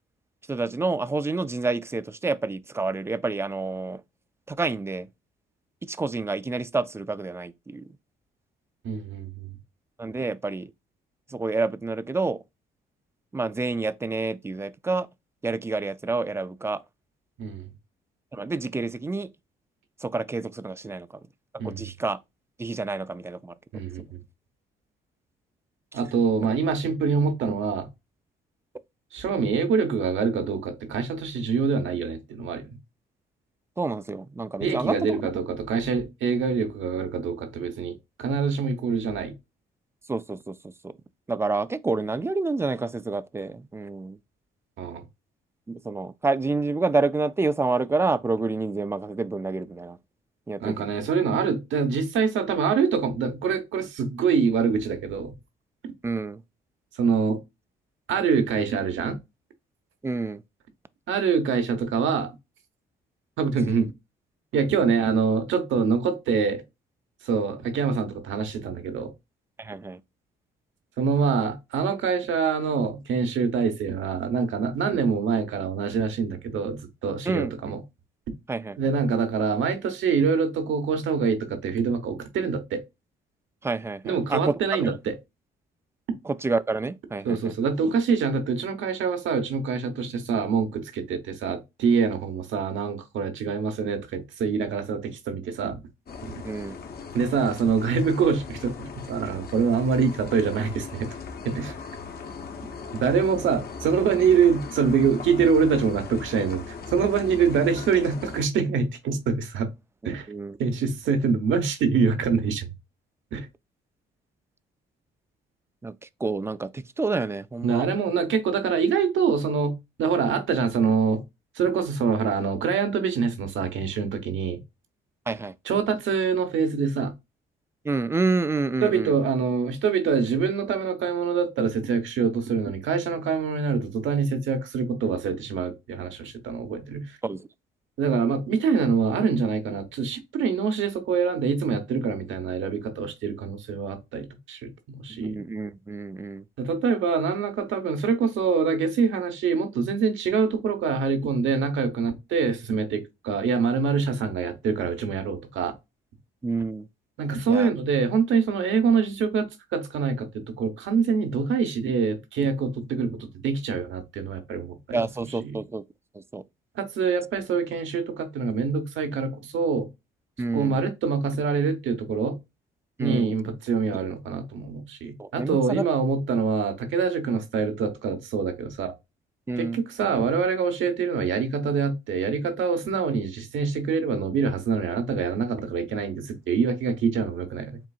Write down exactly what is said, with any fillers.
人たちの、あ、法人の人材育成としてやっぱり使われる。やっぱり、あの、高いんで、一個人がいきなりスタートする額ではないっていう。うんうんうん。なんで、やっぱり、そこで選ぶってなるけど、まあ、全員やってねっていうタイプか、やる気がある奴らを選ぶか、うん。で、時系列的に、そこから継続するのかしないのかみたいな。こう自費か、自費じゃないのかみたいなとこもあるけど。うんうんうん、あと、まあ、今シンプルに思ったのは、正味英語力が上がるかどうかって会社として重要ではないよねっていうのもあるよね。そうなんですよ。なんか利益が出るかどうかと会社営業力が上がるかどうかって別に必ずしもイコールじゃない。そうそうそうそうそう。だから結構俺何よりなんじゃないか説があって、うん。うん、その人事部がだるくなって予算はあるからプログリに全部任せてぶん投げるみたいな。なんかね、そういうのある。実際さ、多分あるとかも、だこれ、これすっごい悪口だけど、うん。その、ある会社あるじゃん。うん。ある会社とかは、多分、いや、今日ね、あの、ちょっと残って、そう、秋山さんとかと話してたんだけど、はいはい。そのまあ、あの会社の研修体制は、なんかな何年も前から同じらしいんだけど、ずっと資料とかも。うん、はいはい。で、なんかだから、毎年いろいろとこう、こうした方がいいとかっていうフィードバックを送ってるんだって。はいはいはい。でも変わってないんだって。こっち側からね。はいはいはい、そうそうそう。だっておかしいじゃん。だってうちの会社はさ、うちの会社としてさ、文句つけててさ、ティーエー の方もさ、なんかこれ違いますねとか言って、そう言いながらさ、テキスト見てさ、うん、でさ、その外部講師の人とさ、これはあんまりいい例えじゃないですね。誰もさ、その場にいる、それで聞いてる俺たちも納得しないの。その場にいる誰一人納得していないテキストでさ、うん、編集されてるのマジで意味わかんないじゃん。なんか結構なんか適当だよね。ほんまあれもな結構だから意外とそのだほらあったじゃんそのそれこそそのほらあのクライアントビジネスのさ研修の時に、はいはい、調達のフェーズでさ、うんうんうんうん、人々あの人々は自分のための買い物だったら節約しようとするのに会社の買い物になると途端に節約することを忘れてしまうっていう話をしてたのを覚えてる。そうです。だからまあみたいなのはあるんじゃないかな。ちょっとシンプルに脳死でそこを選んでいつもやってるからみたいな選び方をしている可能性はあったりとかすると思うし、うんうんうんうん、例えば何らか多分それこそだ下水話もっと全然違うところから入り込んで仲良くなって進めていくか、いや〇〇社さんがやってるからうちもやろうとか、うん、なんかそういうので本当にその英語の実力がつくかつかないかっていうところ完全に度外視で契約を取ってくることってできちゃうよなっていうのはやっぱり思ったり。いやそうそうそうそうそうそう。かつ、やっぱりそういう研修とかっていうのがめんどくさいからこそ、そこをまるっと任せられるっていうところに、うん、強みはあるのかなとも思うし、うん、あと、今思ったのは、武田塾のスタイルとかだとそうだけどさ、うん、結局さ、我々が教えているのはやり方であって、やり方を素直に実践してくれれば伸びるはずなのに、あなたがやらなかったからいけないんですっていう言い訳が聞いちゃうのも良くないよね。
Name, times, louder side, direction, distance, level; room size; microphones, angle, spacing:
voice 1, 0.5-4.0 4.5-5.1 5.8-7.9 10.0-10.7 11.3-12.4 13.3-15.1 15.4-16.8 18.3-19.3 20.0-21.1 21.6-22.2 22.6-23.5 33.8-35.2 40.1-40.9 41.3-44.2 45.7-50.0 50.5-50.9 56.0-56.4 60.0-60.4 69.6-70.0 77.3-77.8 78.5-78.8 83.6-84.9 86.2-87.5 96.4-96.8 110.3-110.6 115.8-115.9 116.2-117.9 125.3-125.5 127.8-129.1 137.2-137.5 145.1-146.4 156.4-156.9 157.5-157.7 164.9-165.8 166.1-166.4 170.4-170.8 173.0-173.3 175.2-175.9 179.5-179.8, right 3 dB, 15° right, 0.3 m, -28 dB
voice 2, 8.8-9.5 17.4-17.6 21.6-21.9 23.7-24.2 25.9-27.9 29.1-32.8 34.6-39.3 44.8-45.0 50.6-55.3 57.0-57.4 58.1-59.2 61.1-62.3 63.4-63.9 64.5-66.6 67.2-69.1 71.0-77.8 78.8-82.8 84.0-85.1 87.2-95.8 96.3-96.4 97.1-101.1 101.4-101.8 103.0-109.7 110.0-110.3 110.6-112.7 113.3-113.5 117.6-121.2 121.6-124.6 125.6-127.1 128.8-137.2 138.0-145.4 146.6-155.7 157.2-165.0 165.4-165.6 166.8-169.9 170.5-172.4 173.0-178.9 179.6-187.8, right 5 dB, 75° right, 1.0 m, -25 dB
sound 1, 96.1-108.5, left 5 dB, 50° left, 1.0 m, -39 dB
7.4 x 2.6 x 2.4 m
cardioid pair, 90°, 20 cm